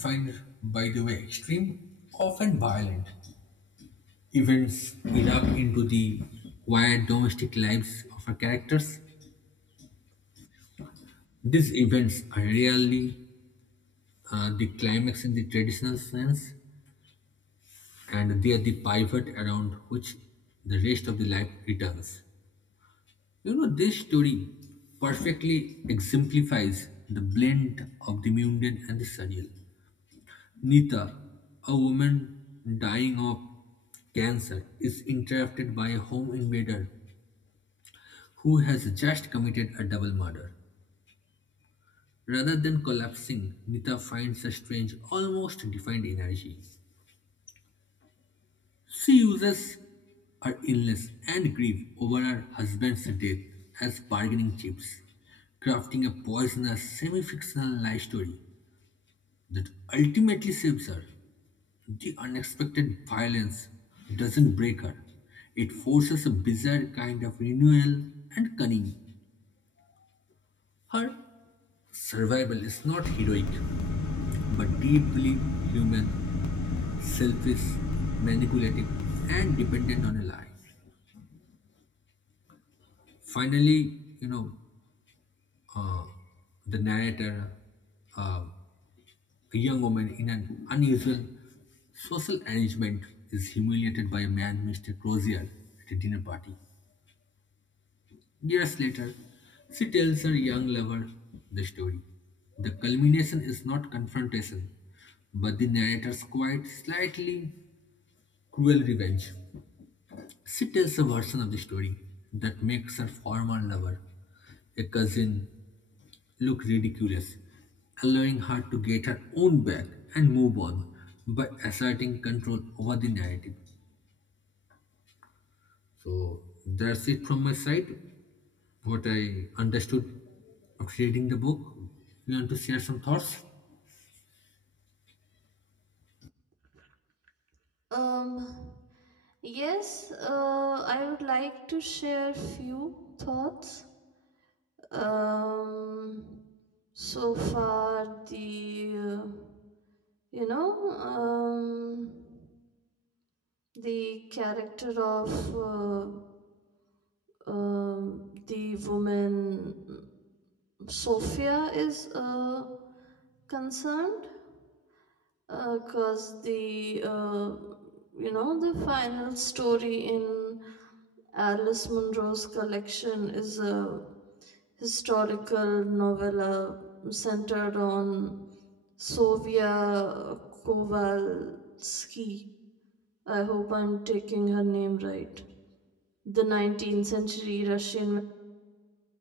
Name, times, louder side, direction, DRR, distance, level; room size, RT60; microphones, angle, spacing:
voice 1, 0.0-1.8 2.1-3.3 3.8-3.9 4.3-9.3 9.8-9.9 10.4-10.5 10.8-11.1 11.4-13.2 14.2-16.5 17.9-20.2 20.6-22.2 23.4-24.5 25.0-29.5 30.3-31.1 31.6-32.3 32.6-33.4 34.1-36.9 37.9-40.5 42.3-46.5 48.9-49.8 50.4-53.4 53.7-55.0 55.3-58.4 59.5-61.1 61.9-63.7 64.0-65.0 65.3-69.0 70.9-71.2 71.9-73.6 74.3-76.2 76.6-77.8 78.2-78.9 79.2-80.5 81.1-81.2 83.3-83.9 84.2-84.5 85.7-86.1 86.7-87.5 88.1-88.5 89.5-91.3 92.0-95.5 95.9-96.6 98.4-99.3 99.7-101.1 101.5-102.0 102.6-104.7 105.0-107.5 108.5-109.6 110.1-112.0 112.3-114.0 114.5-115.5 116.4-117.3 118.0-120.9 121.3-123.5 126.0-126.4 126.7-128.0 128.8-130.1 130.4-130.5 130.8-131.9 132.3-133.4, left 5 dB, 40° left, 11 dB, 0.6 m, -28 dB
sound 1, 73.0-80.1, left 3 dB, 75° left, 1.0 m, -30 dB
voice 2, 137.9-138.7 139.4-142.9 143.2-143.8 144.9-146.4 147.0-149.4 150.3-152.2 153.7-156.2 157.5-160.0 160.8-162.7 163.5-164.2 165.5-167.6 168.1-170.9 171.3-174.0 174.8-176.7 177.0-178.3 179.0-180.4 180.6-181.5 181.8-182.4 183.3-185.4 186.2-188.2, right 3 dB, 55° right, 4 dB, 1.5 m, -30 dB
22.5 x 22.0 x 2.5 m, 1.5 s
cardioid pair, 60°, 29 cm